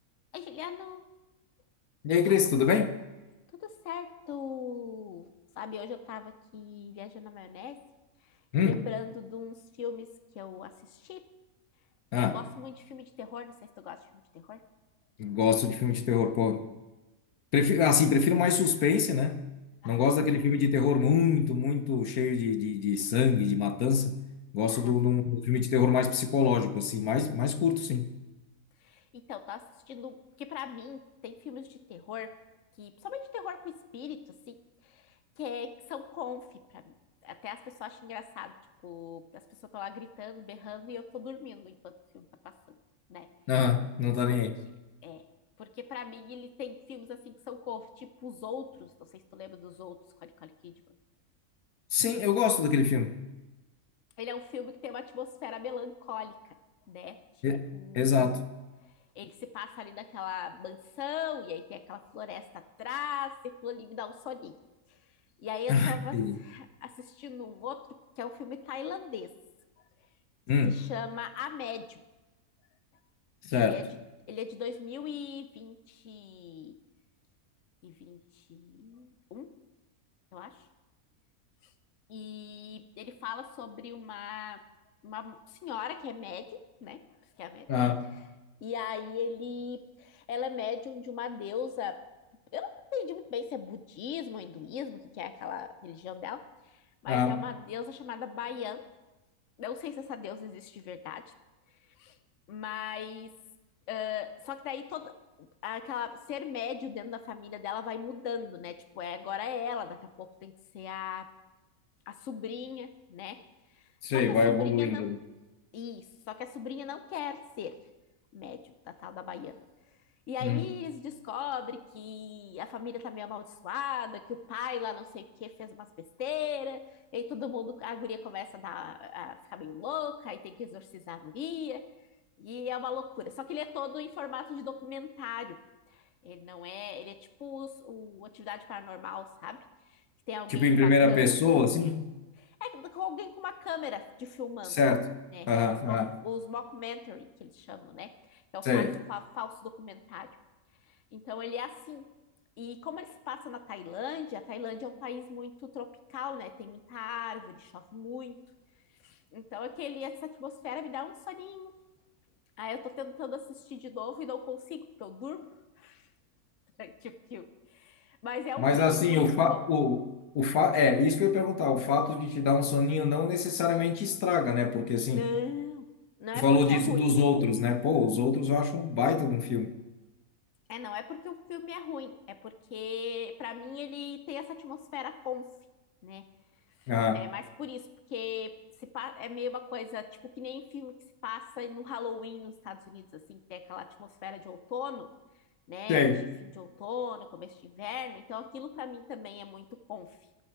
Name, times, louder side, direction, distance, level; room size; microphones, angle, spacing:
voice 1, 0.3-1.1 3.5-7.8 8.3-11.3 12.1-14.1 14.3-14.6 19.8-20.2 24.7-25.0 28.8-32.4 32.8-34.6 34.8-36.5 36.7-36.9 37.2-42.8 43.1-43.3 44.3-44.4 45.0-45.3 45.6-50.8 54.2-56.6 56.9-57.2 57.7-58.3 58.8-64.6 64.9-65.0 65.4-69.3 70.6-72.0 73.5-73.8 74.3-76.8 77.8-79.5 80.3-80.7 82.1-84.6 85.0-87.1 87.4-87.8 88.1-88.2 88.6-92.0 92.5-98.9 99.6-101.3 102.0-102.2 102.5-103.4 103.9-111.3 112.1-113.4 113.7-115.1 115.7-117.8 118.3-119.6 120.3-131.9 132.4-135.6 135.9-139.6 139.9-140.0 140.3-141.2 142.4-144.8 145.3-145.5 145.8-150.4 150.9-152.1 152.6-158.3 159.0-161.7 162.6-166.1 166.8-169.7 175.1-175.9 176.2-177.1 180.7-185.5 186.0-186.2 186.8-191.0 191.2-195.1 195.7-196.1 196.4-200.2, left 8 dB, 60° left, 1.0 m, -39 dB
voice 2, 2.0-3.0 8.5-8.9 12.1-12.4 15.2-16.6 17.5-19.4 19.8-24.2 24.5-28.1 43.5-44.6 51.9-53.2 57.4-57.7 57.9-58.4 65.7-66.4 70.5-70.8 73.4-73.8 87.7-88.1 97.1-97.4 114.0-115.2 120.4-120.7 140.5-142.1 144.8-145.1 145.5-146.1 148.7-149.0 168.6-170.0 170.3-175.3 176.3-179.7 186.9-187.3 195.9-196.2, left 6 dB, 75° left, 1.3 m, -25 dB
14.5 x 12.5 x 4.5 m
omnidirectional pair, 1.6 m